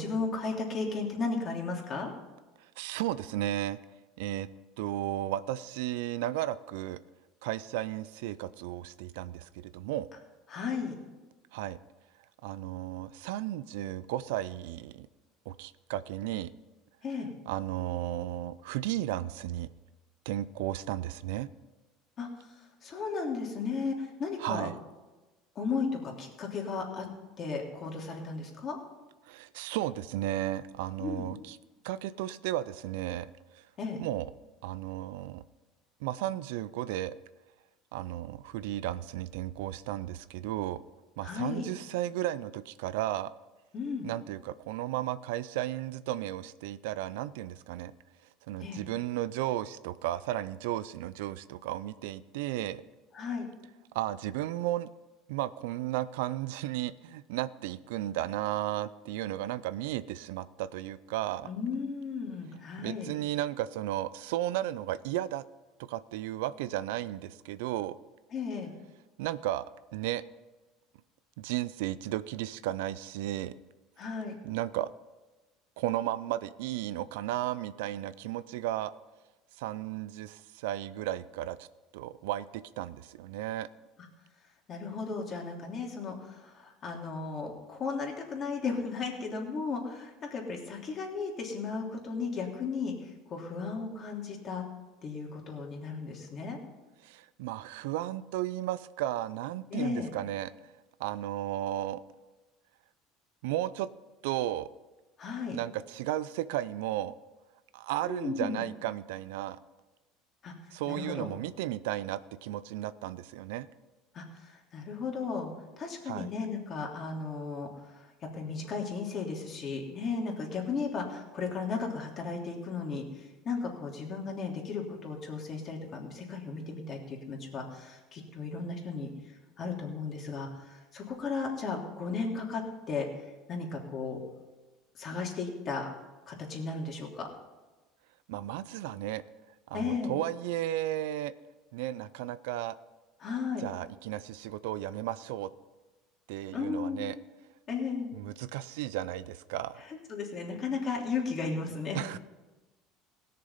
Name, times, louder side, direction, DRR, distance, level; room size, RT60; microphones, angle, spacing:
voice 1, 0.0-2.1 10.5-10.9 17.0-17.3 22.2-22.3 22.8-24.7 25.5-27.0 27.4-28.8 31.0-31.3 33.8-34.0 41.2-41.7 43.7-44.1 48.6-48.8 53.1-53.4 61.5-63.1 68.3-68.7 74.0-74.4 84.7-92.9 93.3-94.6 95.0-96.6 99.7-100.1 105.2-105.6 108.0-108.6 110.4-110.5 110.9-111.3 114.1-114.2 114.7-115.5 115.8-117.7 118.2-123.0 123.4-129.1 129.6-132.6 132.9-133.1 133.5-134.2 135.0-135.9 136.3-137.3 139.7-140.1 143.2-143.7 146.5-147.0 147.7-148.1 150.1-152.0, left 4 dB, 45° left, 0 dB, 3.1 m, -35 dB
voice 2, 2.8-3.8 4.2-4.5 4.8-7.0 7.4-10.1 11.5-11.8 12.4-15.1 15.5-16.5 17.5-19.7 20.3-21.5 24.4-24.8 29.3-31.6 31.8-33.3 34.0-34.3 34.6-35.4 36.0-37.1 37.9-40.8 41.2-43.3 44.0-47.9 48.5-52.8 53.9-54.9 55.3-61.5 62.8-65.4 65.8-68.0 69.2-69.7 69.9-70.2 71.4-73.5 74.4-74.9 75.8-78.9 79.6-81.7 81.9-83.7 97.0-100.5 101.0-102.0 103.4-103.9 104.2-104.7 105.5-107.1 107.7-109.6 110.7-113.7 116.1-116.3 138.3-139.2 139.7-141.3 141.7-142.7 143.6-145.5 146.3-147.2 148.1-149.8 151.9-152.2, right 14 dB, 80° right, 16 dB, 0.4 m, -34 dB
17.5 x 6.7 x 5.6 m, 1.2 s
hypercardioid pair, 85°, 0 cm